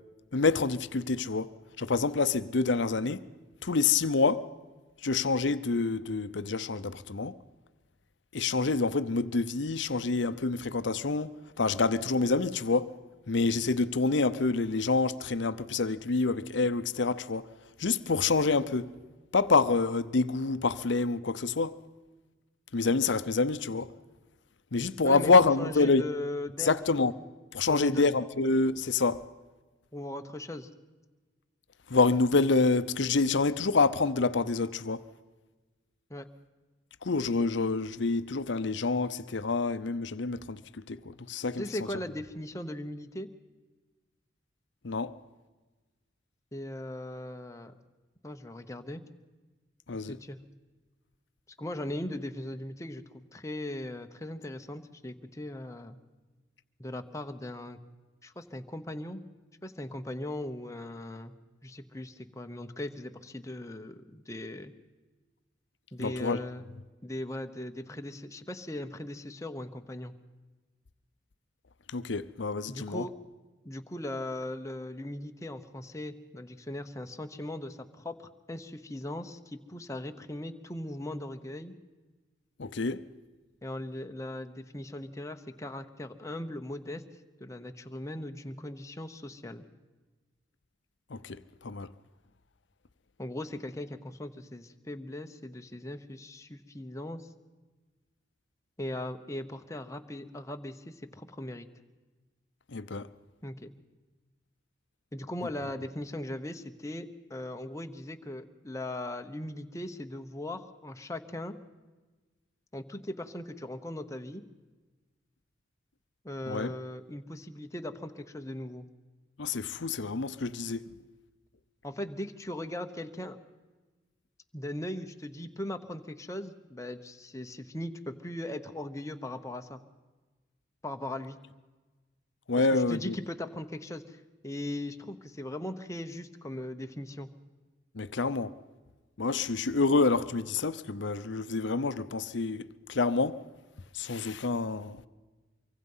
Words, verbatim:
me mettre en difficulté, tu vois. Genre par exemple là, ces deux dernières années, tous les six mois, je changeais de, de bah, déjà changer d'appartement et changer en fait de mode de vie, changer un peu mes fréquentations. Enfin, je gardais toujours mes amis, tu vois. Mais j'essaie de tourner un peu les, les gens, je traînais un peu plus avec lui ou avec elle, ou et cetera, tu vois. Juste pour changer un peu. Pas par euh, dégoût, par flemme ou quoi que ce soit. Mes amis, ça reste mes amis, tu vois. Mais juste pour ouais, avoir un nouvel œil. Exactement. Pour changer d'air un peu, c'est ça. Pour voir autre chose. Voir une nouvelle... Euh, parce que j'en ai toujours à apprendre de la part des autres, tu vois. Ouais. Du coup, je, je, je vais toujours vers les gens, et cetera. Et même, j'aime bien me mettre en difficulté, quoi. Donc c'est ça qui me fait sentir. Tu sais, c'est quoi la définition de l'humilité? Non. C'est... Euh... Non, je vais regarder. Vas-y. Parce que moi, j'en ai une de définition de l'humilité que je trouve très, euh, très intéressante. Je l'ai écoutée euh, de la part d'un... Je crois que c'était un compagnon. Je sais pas si c'était un compagnon ou un... Je sais plus c'était quoi. Mais en tout cas, il faisait partie de... des... Des, euh, des, voilà, des, des prédécesseurs. Je sais pas si c'est un prédécesseur ou un compagnon. Ok, bah vas-y, Du dis-moi. coup, du coup, la- le- l'humilité en français, dans le dictionnaire, c'est un sentiment de sa propre insuffisance qui pousse à réprimer tout mouvement d'orgueil. Ok, Et en, li- la définition littéraire, c'est caractère humble, modeste de la nature humaine ou d'une condition sociale. ok, pas mal. En gros, c'est quelqu'un qui a conscience de ses faiblesses et de ses insuffisances et, a- et est porté à, rapé- à rabaisser ses propres mérites. Et ben, Ok. Et du coup, moi, la définition que j'avais, c'était, euh, en gros, il disait que la, l'humilité, c'est de voir en chacun, en toutes les personnes que tu rencontres dans ta vie, ouais. euh, une possibilité d'apprendre quelque chose de nouveau. Non, c'est fou, c'est vraiment ce que je disais. En fait, dès que tu regardes quelqu'un d'un œil où tu te dis, il peut m'apprendre quelque chose, ben, c'est, c'est fini, tu peux plus être orgueilleux par rapport à ça, par rapport à lui. Parce Ouais, que tu te ouais, dis ouais. qu'il peut t'apprendre quelque chose. Et je trouve que c'est vraiment très juste comme euh, définition. Mais clairement. Moi, je suis, je suis heureux alors que tu m'aies dit ça parce que bah, je le faisais vraiment, je le pensais clairement, sans aucun,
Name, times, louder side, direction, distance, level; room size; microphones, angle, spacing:
voice 1, 0.3-3.3 3.6-4.5 5.0-7.4 8.3-12.9 13.3-17.5 17.8-18.9 19.3-21.8 22.7-23.9 24.7-26.0 26.6-27.1 27.5-29.3 31.9-35.1 37.0-41.6 44.8-45.1 49.9-50.2 66.0-66.4 71.9-73.1 82.6-83.0 91.1-91.9 102.7-103.1 116.5-116.7 119.4-120.9 132.5-133.2 137.9-138.6 139.2-143.4 143.9-145.0, left 4 dB, 65° left, 0.7 m, -27 dB
voice 2, 25.0-27.1 27.7-28.1 29.9-30.7 36.1-36.2 41.6-43.3 46.5-47.7 48.2-49.0 50.0-50.4 51.6-56.0 56.8-57.8 58.2-59.2 59.6-61.3 61.6-64.7 65.9-66.6 67.0-70.1 72.7-73.1 73.6-81.7 83.6-87.0 87.4-89.7 93.2-97.3 98.8-101.7 103.4-103.7 105.1-111.5 112.7-114.4 116.2-118.9 121.8-123.4 124.5-129.8 130.8-131.4 132.6-137.3, left 1 dB, 15° left, 1.0 m, -39 dB
24.5 x 24.0 x 5.6 m
head